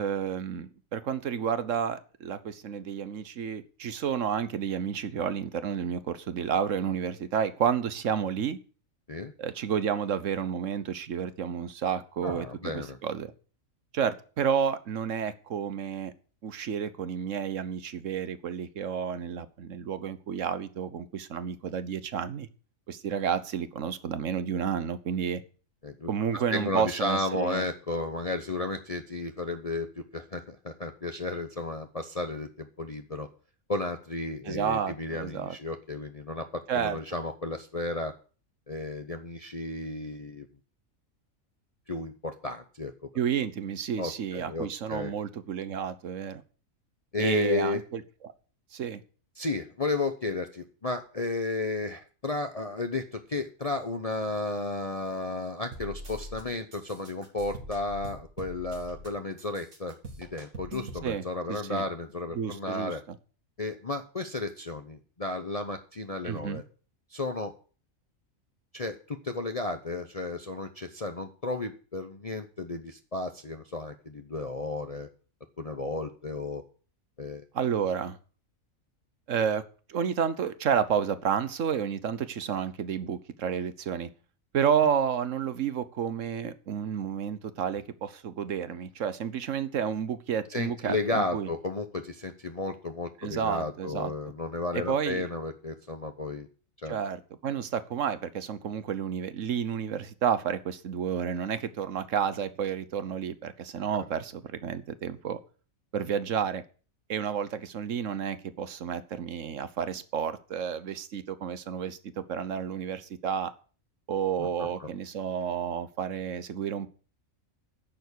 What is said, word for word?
Uhm, per quanto riguarda la questione degli amici, ci sono anche degli amici che ho all'interno del mio corso di laurea in università e quando siamo lì, Sì. ehm, ci godiamo davvero il momento, ci divertiamo un sacco e Ah, tutte queste bene. cose. Certo, però non è come uscire con i miei amici veri, quelli che ho nella nel luogo in cui abito, con cui sono amico da dieci anni. Questi ragazzi li conosco da meno di un anno, quindi Ecco, comunque non appartengono possono diciamo, essere ecco, magari sicuramente ti farebbe più pia piacere insomma passare del tempo libero con altri, ehm, tipi di esatto, amici, esatto. okay, quindi non appartengono Certo. diciamo a quella sfera, ehm, di amici più importanti, ecco. Più intimi, sì, sì, a Okay, cui sono okay. molto più legato, è vero. E Ehm anche il fa sì. Sì, volevo chiederti, ma, ehm, tra a hai detto che tra una anche lo spostamento insomma ti comporta quella quella mezz'oretta di tempo, giusto? Sì, Mezz'ora per sì, sì. andare, mezz'ora per Giusto, tornare. giusto. Ehm, ma queste lezioni dalla mattina alle Mh-mh. nove sono cioè tutte collegate? Cioè sono incessa non trovi per niente degli spazi, che ne so, anche di due ore alcune volte o, ehm Allora Ehm, ogni tanto c'è la pausa pranzo e ogni tanto ci sono anche dei buchi tra le lezioni, però non lo vivo come un momento tale che posso godermi, cioè semplicemente è un Ti buchiet un senti buchetto in cui legato, comunque ti senti molto, molto esatto, legato, ehm, esatto. non ne vale E la poi pena perché insomma poi certo, certo, poi non stacco mai perché son comunque l'unive lì in università a fare queste due ore, non è che torno a casa e poi ritorno lì, perché se no ho cer perso praticamente tempo per viaggiare. E una volta che son lì non è che posso mettermi a fare sport eh, vestito come sono vestito per andare all'università o che ne so, fare seguire un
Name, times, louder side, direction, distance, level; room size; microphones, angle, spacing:
voice 1, 0.0-8.6 9.4-12.5 12.7-13.3 13.9-16.1 16.4-22.5 22.9-25.4 26.1-27.6 34.4-35.6 36.7-37.0 43.1-46.4 47.2-48.0 48.7-49.0 61.0-61.8 62.3-62.9 66.2-66.6 77.5-78.2 79.3-79.6 79.9-84.1 84.5-91.5 93.2-94.1 94.7-95.3 96.9-105.4 105.9-106.6 107.1-113.5 114.1-116.9, right 7 dB, 70° right, 1.3 m, -30 dB
voice 2, 12.2-13.0 25.8-33.3 33.7-38.1 38.7-40.5 41.9-42.9 44.0-45.1 47.1-47.8 49.4-63.0 63.6-66.6 67.1-67.5 68.7-75.1 75.6-76.6 77.2-77.4 90.5-96.5 96.8-97.0 114.4-114.9, left 2 dB, 30° left, 0.9 m, -33 dB
sound 1, 55.7-56.4 56.7-59.1 59.4-61.1, right 1 dB, 90° right, 3.0 m, -43 dB
10.5 x 7.0 x 8.3 m
omnidirectional pair, 1.4 m